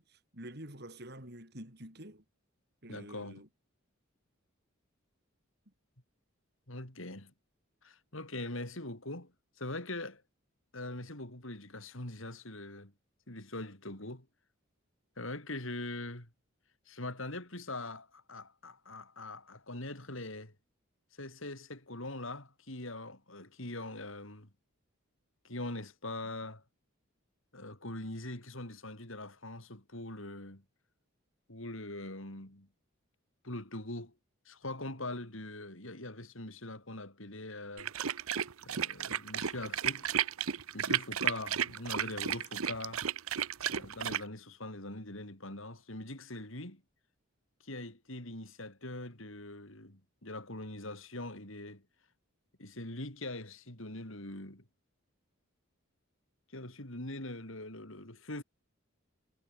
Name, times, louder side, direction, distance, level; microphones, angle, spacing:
voice 1, 0.0-2.2 2.8-3.5, right 1 dB, 50° right, 6.3 m, -48 dB
voice 2, 2.9-3.4 6.7-7.3 7.8-9.3 9.6-10.2 10.7-12.9 13.3-14.3 15.2-16.3 16.9-20.5 21.2-24.5 25.4-26.6 27.5-30.6 31.5-32.7 33.4-34.1 34.5-37.9 38.6-40.1 40.7-43.0 43.6-46.8 47.6-51.8 52.6-54.6 56.5-58.4, left 2 dB, 70° left, 5.7 m, -42 dB
sound 1, 37.8-44.2, right 9 dB, 90° right, 0.9 m, -33 dB
head